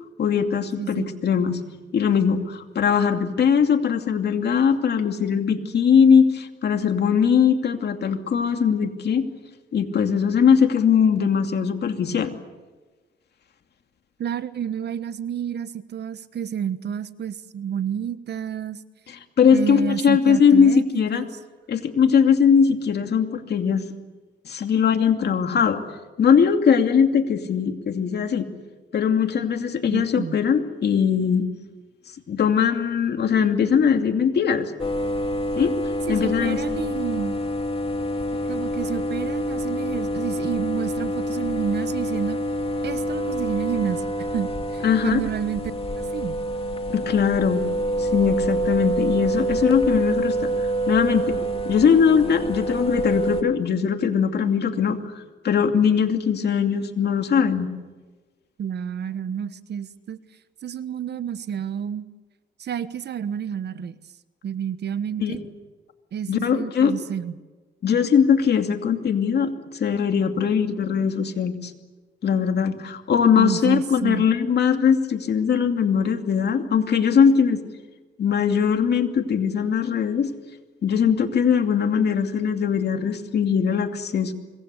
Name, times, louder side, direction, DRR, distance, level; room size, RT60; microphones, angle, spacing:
voice 1, 0.2-1.6 1.9-9.3 9.7-12.3 19.1-21.3 21.7-23.8 24.4-25.8 26.2-28.5 28.9-31.5 32.3-34.7 35.6-35.8 36.1-36.9 44.8-45.2 46.9-47.7 48.0-50.5 50.9-51.4 51.6-57.7 65.2-65.4 66.3-66.9 67.8-69.5 69.8-71.7 72.2-77.6 78.2-80.3 80.8-84.3, left 7 dB, 55° left, 6 dB, 2.6 m, -20 dB
voice 2, 14.2-18.8 19.5-21.3 29.9-30.4 36.1-37.4 38.5-42.4 42.8-44.0 44.3-45.6 46.0-46.4 58.6-60.2 60.6-62.1 62.6-64.0 64.4-65.4 66.1-67.3 73.3-74.3, right 8 dB, 60° right, 13 dB, 1.3 m, -29 dB
sound 1, 34.8-53.4, equal, 30° left, 2.5 m, -26 dB
25.5 x 23.0 x 8.4 m, 1.3 s
cardioid pair, 90°, 20 cm